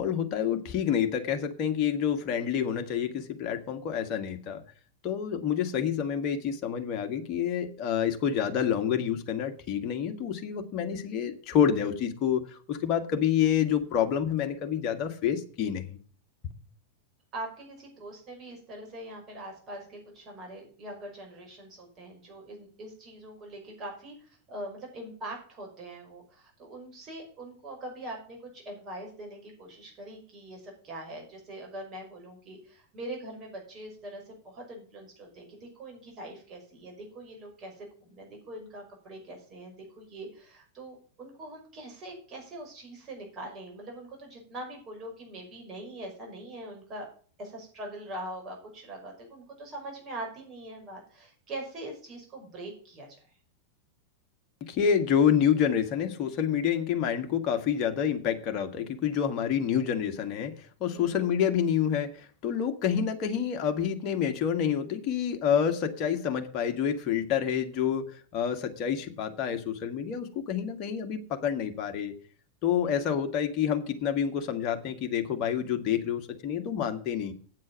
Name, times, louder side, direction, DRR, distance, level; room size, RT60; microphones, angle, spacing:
voice 1, 0.0-4.6 5.0-16.0 16.4-16.5 54.6-72.1 72.6-77.3, left 8 dB, 35° left, 4 dB, 1.7 m, -28 dB
voice 2, 17.3-47.1 47.4-53.2 60.9-61.3 72.9-73.0, right 1 dB, 30° right, 1 dB, 5.7 m, -43 dB
8.9 x 7.5 x 7.3 m, 0.43 s
figure-of-eight pair, 90°, 0 cm